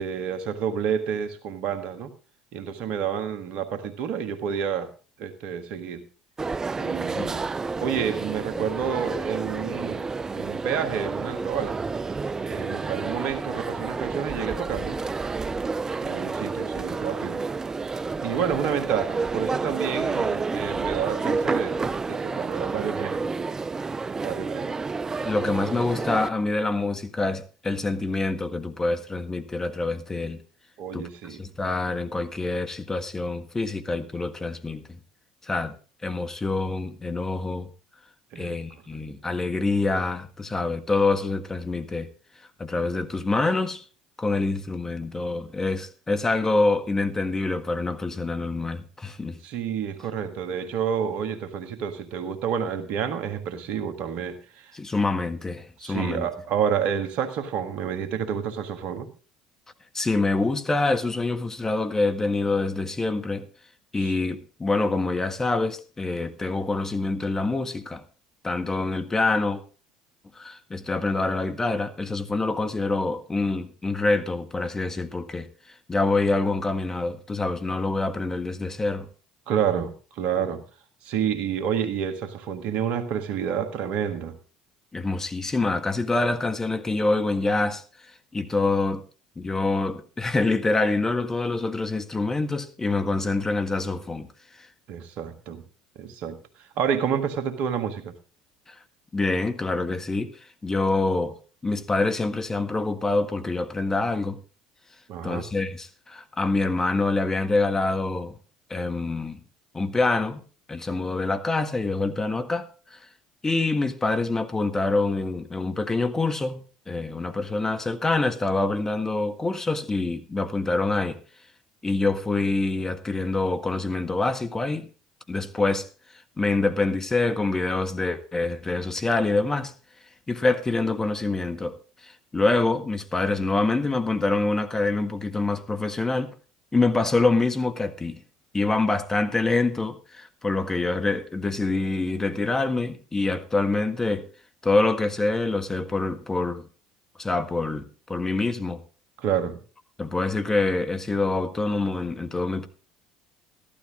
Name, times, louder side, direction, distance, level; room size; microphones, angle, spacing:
voice 1, 0.0-2.1 2.5-4.9 5.2-6.0 6.8-7.5 7.8-11.8 12.4-15.0 16.0-17.4 18.2-23.3 24.2-24.7 30.8-31.4 38.3-38.6 49.4-54.7 55.8-59.1 64.0-64.2 79.5-80.6 81.0-84.3 94.9-95.6 95.9-98.1 105.1-105.4 149.2-149.6, right 8 dB, 65° right, 1.7 m, -29 dB
sound 1, 6.4-26.3, right 4 dB, 25° right, 0.5 m, -30 dB
voice 2, 25.2-30.4 30.9-35.0 35.4-35.7 36.0-37.7 38.3-42.1 42.6-43.8 44.2-49.4 54.7-56.3 59.9-63.5 63.9-68.0 68.4-69.6 70.3-75.5 75.9-79.1 84.9-87.8 88.3-89.0 89.4-94.3 94.6-94.7 98.7-98.8 99.1-101.4 101.6-104.4 105.2-108.4 108.7-109.4 109.7-110.4 110.7-113.0 113.4-121.2 121.8-124.9 125.3-125.9 126.4-129.7 130.3-136.3 136.7-138.2 138.5-144.3 144.6-146.7 147.2-148.8 150.0-152.7, left 3 dB, 20° left, 1.6 m, -26 dB
14.0 x 12.5 x 3.7 m
hypercardioid pair, 70°, 2 cm